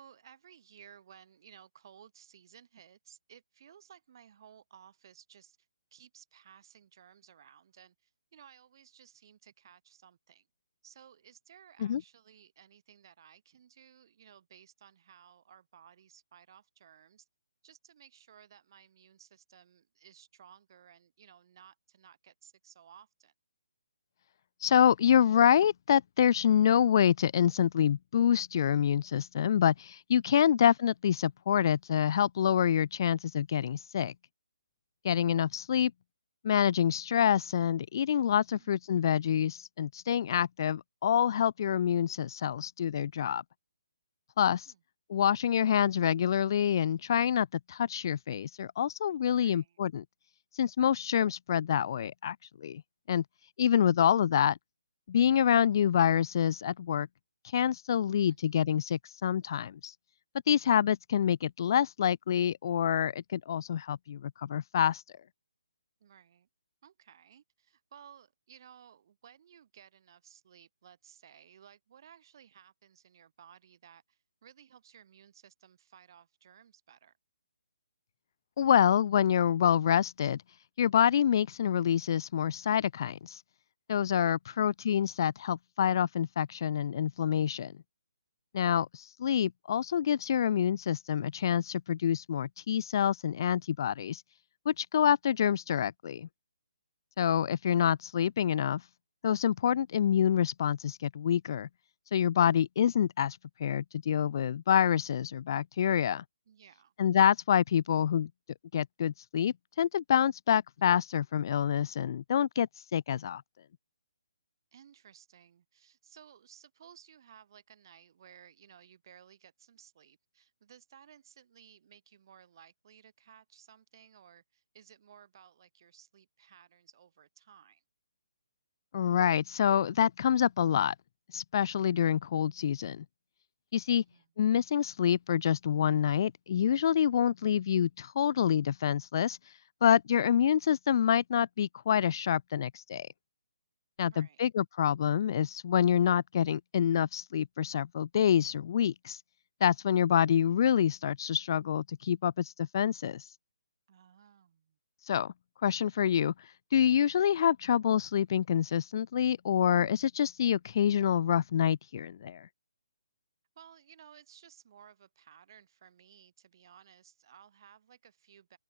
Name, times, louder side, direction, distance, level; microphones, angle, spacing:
voice 1, 0.0-5.6 5.9-10.5 10.8-17.3 17.6-23.3 30.4-30.6 38.5-38.8 44.7-44.8 49.3-49.8 58.3-58.5 66.0-66.5 66.8-77.2 84.3-84.6 95.4-95.7 106.5-106.9 110.8-110.9 114.7-127.8 133.9-134.3 144.0-144.4 153.9-154.8 163.6-168.6, right 9 dB, 45° right, 5.7 m, -58 dB
voice 2, 24.6-34.1 35.0-35.9 36.4-43.4 44.4-44.7 45.1-50.0 50.5-52.8 53.1-53.2 53.6-54.6 55.1-57.1 57.4-60.0 60.5-65.0 78.6-80.4 80.8-83.4 83.9-87.7 88.5-94.2 94.7-96.3 97.2-98.9 99.2-101.7 102.1-106.2 107.0-108.3 108.7-113.4 128.9-130.9 131.3-133.0 133.7-134.0 134.4-143.1 144.0-149.2 149.6-153.4 155.0-155.3 155.6-162.5, left 9 dB, 45° left, 0.3 m, -27 dB
figure-of-eight pair, 145°, 3 cm